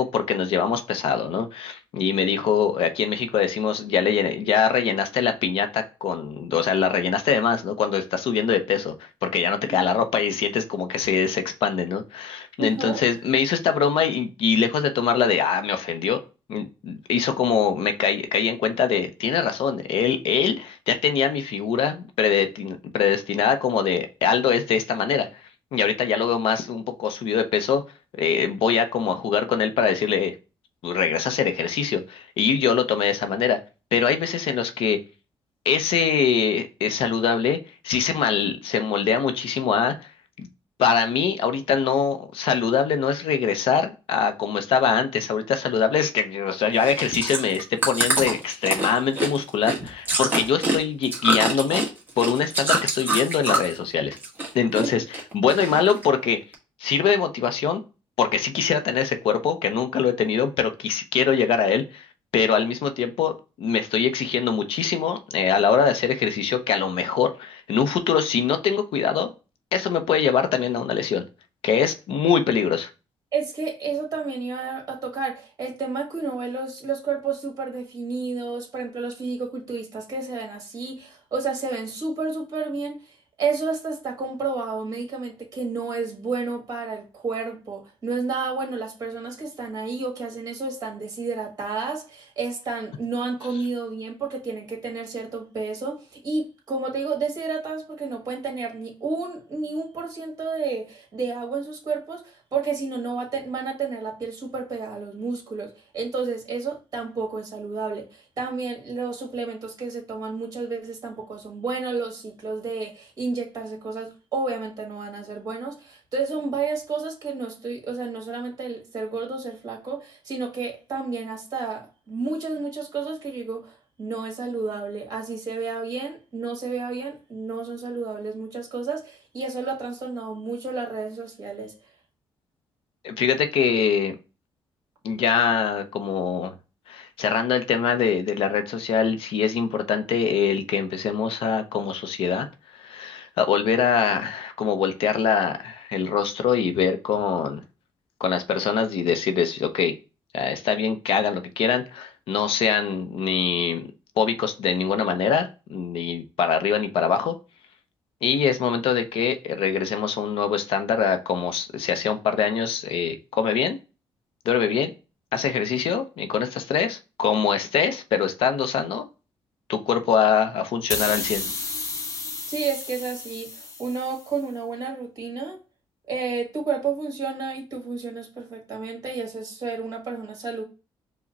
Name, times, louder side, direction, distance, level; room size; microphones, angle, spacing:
voice 1, 0.0-16.2 16.5-25.3 25.7-27.8 28.2-30.3 30.8-33.6 33.9-35.0 35.7-37.6 37.8-39.9 40.4-40.5 40.8-51.8 52.2-54.2 54.5-56.4 56.8-57.8 58.2-62.1 62.3-63.3 63.6-69.3 69.7-71.2 71.6-72.9 133.0-134.1 135.0-136.5 136.9-142.5 142.8-147.6 148.2-150.0 150.3-153.8 154.2-157.3 158.2-163.8 164.5-164.9 165.3-169.0 169.7-171.4, left 7 dB, 80° left, 0.6 m, -23 dB
voice 2, 12.6-13.0 54.8-55.0 73.3-123.7 124.0-131.7 172.5-175.6 176.1-180.6, right 4 dB, 40° right, 1.7 m, -31 dB
Chewing mastication, 46.7-53.8 54.1-54.9 55.1-56.0 56.5-56.6, right 2 dB, 20° right, 1.2 m, -25 dB
sound 1, 170.9-174.3, left 3 dB, 35° left, 0.8 m, -32 dB
4.7 x 2.1 x 4.0 m
cardioid pair, 135°, 9 cm